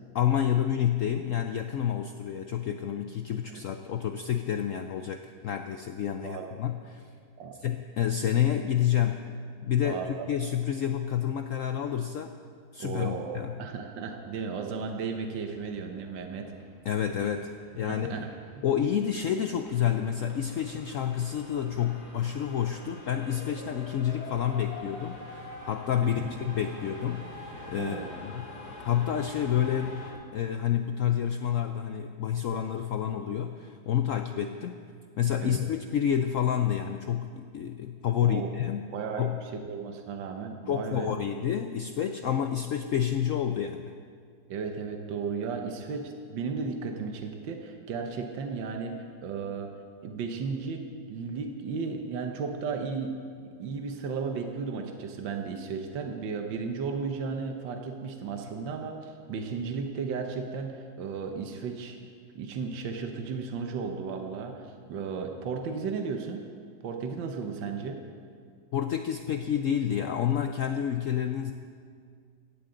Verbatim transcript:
Almanya'da Münih'teyim. Yani yakınım Avusturya'ya. Çok yakınım. iki iki buçuk saat otobüste giderim yani olacak. Neredeyse Viyana'ya falan. Se- e, seneye gideceğim. Bir de Vay Türkiye vay. sürpriz yapıp katılma kararı alırsa süper olur Oo. ya. Değil mi? O zaman değme keyfime diyorsun değil mi Mehmet? Evet, evet. Yani o iyiydi. Şey de çok güzeldi. Mesela İsveç'in şarkısı da çok aşırı hoştu. Ben İsveç'ten ikincilik falan bekliyordum. Hatta Hı hı. birincilik bekliyordum. Ee, Hatta şey böyle e, hani bu tarz yarışmalarda hani bahis oranları falan oluyor. Onu takip ettim. Mesela Evet. İsveç bir yedi falandı yani çok e, favoriydi. Oo, bayağı Çok, yüksek olmasına rağmen. çok Vay be. favoriydi İsveç ama İsveç beşinci oldu yani. Evet evet doğru ya İsveç benim de dikkatimi çekti. Gerçekten yani e, beşinci ligi yani çok daha iyi iyi bir sıralama bekliyordum açıkçası ben de İsveç'ten. Bir, birinci olmayacağını fark etmiştim aslında ama beşincilikte gerçekten e, İsveç için şaşırtıcı bir sonuç oldu valla. E, Portekiz'e ne diyorsun? Portekiz nasıldı sence? Portekiz pek iyi değildi ya. Onlar kendi ülkelerinin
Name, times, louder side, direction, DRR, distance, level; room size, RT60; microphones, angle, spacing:
voice 1, 0.1-7.1 7.6-9.3 9.6-12.3 12.7-13.6 16.8-17.5 17.8-18.2 18.6-28.5 28.8-30.1 30.3-34.8 35.2-38.9 39.2-39.4 40.7-44.0 68.7-71.5, left 9 dB, 80° left, 7 dB, 0.7 m, -29 dB
voice 2, 9.8-10.3 12.8-16.5 17.8-18.3 18.5-18.6 26.0-26.3 27.7-28.2 35.4-35.6 38.1-38.5 38.9-41.1 44.5-49.7 50.0-53.1 53.4-62.0 62.3-66.4 66.8-68.0, right 5 dB, 80° right, 4 dB, 1.7 m, -34 dB
sound 1, 15.0-30.1, left 2 dB, 55° left, 3.0 m, -46 dB
16.0 x 15.5 x 3.9 m, 2.1 s
omnidirectional pair, 2.0 m